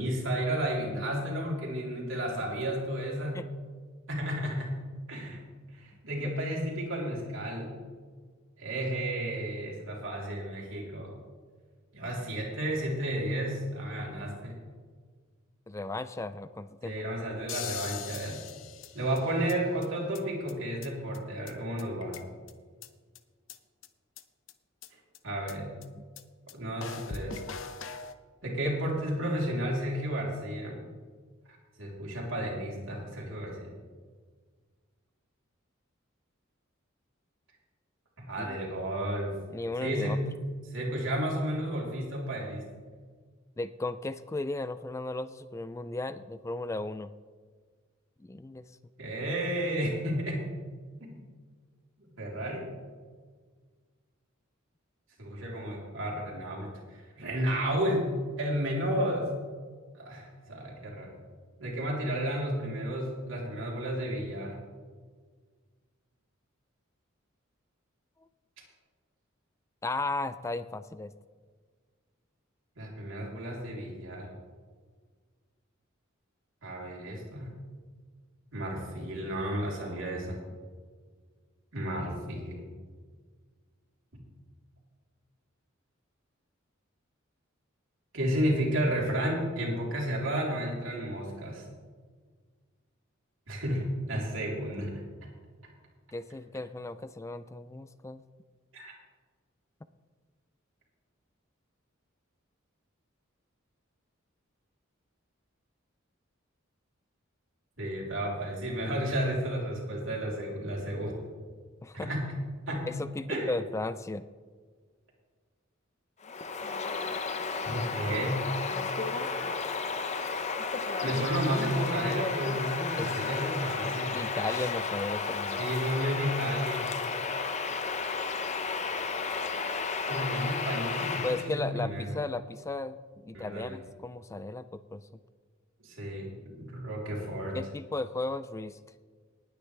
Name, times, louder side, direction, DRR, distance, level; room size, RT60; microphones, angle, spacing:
voice 1, 0.0-3.4 4.1-4.7 5.1-5.4 5.7-7.7 8.6-11.1 11.9-14.5 16.8-18.4 18.9-22.2 25.2-25.7 26.5-27.4 28.4-30.8 31.8-33.7 38.3-39.3 39.8-40.3 40.7-42.6 49.0-50.4 51.0-51.2 52.2-52.7 55.2-58.1 58.4-59.3 59.9-61.2 61.6-64.6 72.8-74.3 76.6-77.5 78.5-80.4 81.7-82.6 88.1-91.6 93.5-94.9 98.7-98.9 107.8-111.1 111.9-112.3 112.7-113.0 113.3-113.5 117.6-118.5 121.0-124.2 125.6-126.9 130.1-132.1 133.3-133.8 135.8-137.6, right 1 dB, 70° right, -3 dB, 3.6 m, -32 dB
voice 2, 15.7-16.9 26.0-26.1 38.4-38.6 39.5-40.2 43.6-47.1 48.2-48.7 69.8-71.1 96.1-98.2 111.8-112.1 112.9-114.2 123.0-123.2 124.1-125.6 131.2-135.0 137.5-138.8, left 2 dB, 15° left, 13 dB, 0.3 m, -35 dB
sound 1, 17.5-19.5 19.8-19.9 20.1-20.2 20.5-20.6 20.8-20.9 21.1-21.2 21.5-21.6 21.8-22.5 22.8-22.9 23.2-23.3 23.5-23.6 23.8-23.9 24.2-24.3 24.5-24.6 24.8-24.9 25.1-25.2 25.5-25.6 25.8-25.9 26.2-26.3 26.5-26.6 26.8-28.1, left 7 dB, 70° left, 0.7 m, -41 dB
Bird vocalization bird call bird song, 116.2-131.5, left 4 dB, 35° left, 0.7 m, -33 dB
19.0 x 9.6 x 3.4 m, 1.5 s
head